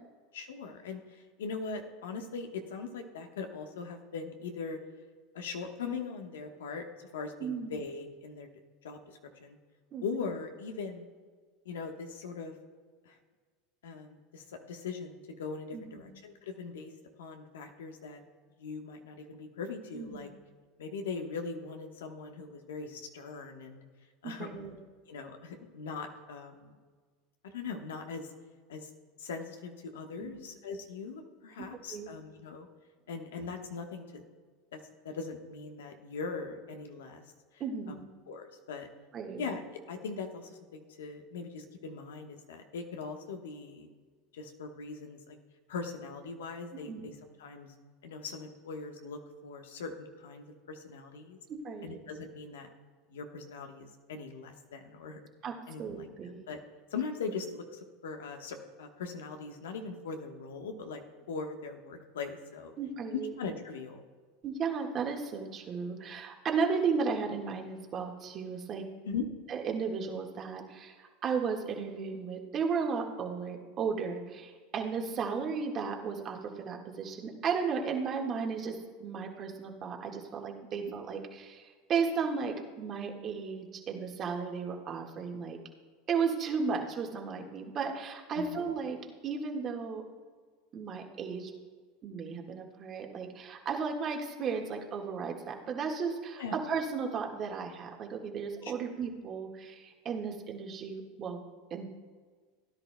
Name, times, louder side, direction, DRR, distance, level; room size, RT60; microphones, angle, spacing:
voice 1, 0.3-4.8 5.3-6.8 7.1-8.5 8.8-9.0 9.4-9.6 10.0-11.0 11.6-12.6 13.0-13.1 13.8-16.9 17.2-18.2 18.6-20.3 20.8-23.8 24.2-24.6 25.1-26.7 27.4-28.3 28.7-28.9 29.2-32.7 33.1-34.2 34.7-34.8 35.0-37.2 37.9-38.0 38.3-38.9 39.4-39.6 39.9-43.9 44.3-45.4 45.7-47.1 47.4-47.7 48.0-51.4 51.8-52.7 53.1-55.2 55.7-56.1 56.5-56.6 56.9-61.0 61.3-62.7 63.1-64.0 69.0-69.2 88.3-88.7 96.4-96.6 98.6-98.7, left 5 dB, 85° left, 4 dB, 1.2 m, -40 dB
voice 2, 7.4-7.7 9.9-10.0 15.7-16.1 19.9-20.3 24.2-24.7 30.2-30.4 31.6-32.1 37.6-38.0 39.1-39.4 46.7-47.0 51.5-52.0 55.4-56.5 62.8-63.3 64.4-68.9 69.5-85.6 86.1-89.0 89.2-90.1 90.7-91.5 92.0-101.4 101.7-101.8, right 5 dB, 40° right, 2 dB, 1.6 m, -35 dB
16.5 x 10.5 x 2.2 m, 1.5 s
hypercardioid pair, 100°, 0 cm